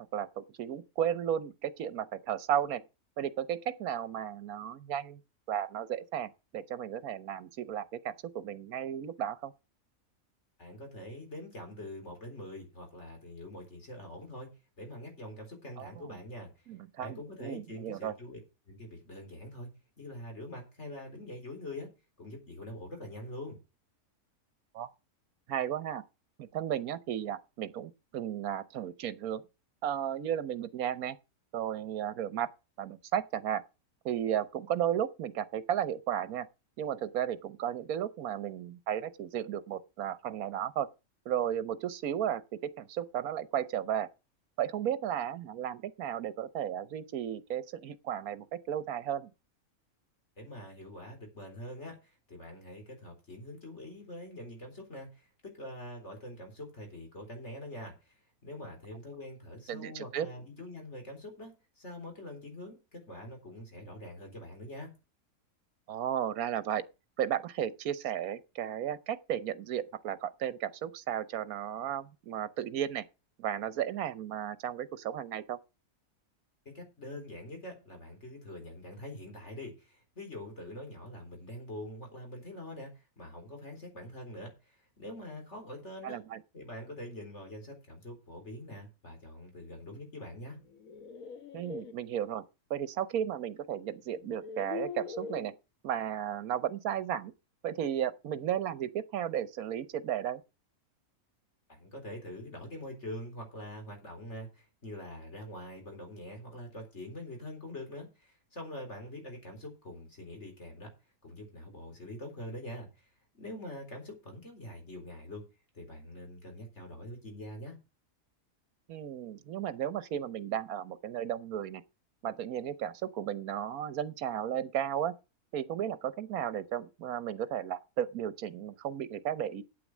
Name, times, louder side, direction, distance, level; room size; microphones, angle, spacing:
voice 1, 0.1-2.8 3.2-5.2 5.5-9.5 15.8-16.1 16.7-18.1 24.7-24.9 25.5-26.0 26.4-29.4 29.8-31.2 31.5-32.5 32.8-33.6 34.0-36.5 36.8-40.9 41.3-44.1 44.6-49.3 59.7-60.3 65.9-66.8 67.2-73.0 73.4-75.6 86.0-86.4 91.5-92.4 92.7-95.5 95.8-97.3 97.6-100.4 118.9-121.8 122.2-125.1 125.5-129.6, right 10 dB, 80° right, 1.3 m, -34 dB
voice 2, 10.6-14.5 14.8-16.7 17.0-18.4 18.7-19.7 20.0-21.9 22.2-23.6 50.4-58.2 58.4-64.9 76.7-86.3 86.5-90.6 101.7-110.9 111.2-113.1 113.3-115.4 115.7-117.8, left 1 dB, 50° left, 4.4 m, -44 dB
sound 1, 90.6-91.9 93.4-93.5 94.2-95.5, left 6 dB, 70° left, 1.5 m, -42 dB
8.7 x 8.5 x 6.1 m
omnidirectional pair, 1.5 m